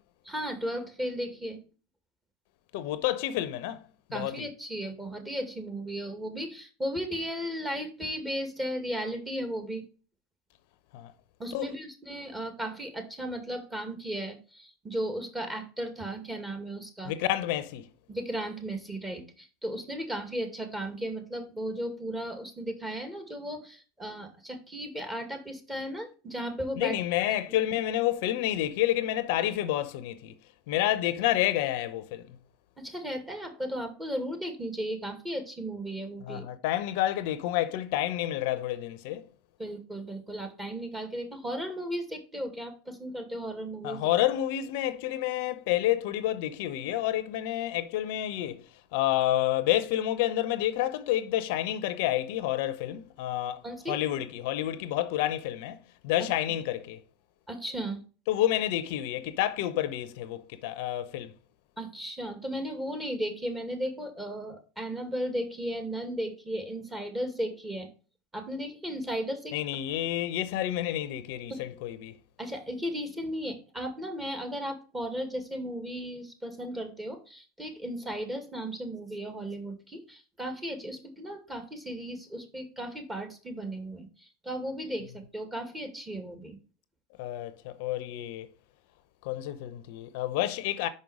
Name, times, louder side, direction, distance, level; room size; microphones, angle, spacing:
voice 1, 0.2-1.6 4.1-9.9 11.4-17.1 18.1-27.0 32.8-36.4 39.6-44.0 53.6-54.0 57.5-58.0 61.8-67.9 68.3-69.6 71.5-71.6 72.4-86.6, equal, 15° right, 2.2 m, -35 dB
voice 2, 2.7-3.8 4.1-4.5 10.9-11.1 11.5-11.7 17.0-17.9 26.8-30.3 30.7-32.2 36.2-39.2 43.8-55.8 56.0-57.0 58.3-61.3 69.5-72.1 87.2-88.5 89.2-90.9, left 13 dB, 65° left, 0.7 m, -29 dB
5.5 x 5.3 x 4.9 m
hypercardioid pair, 95°, 0 cm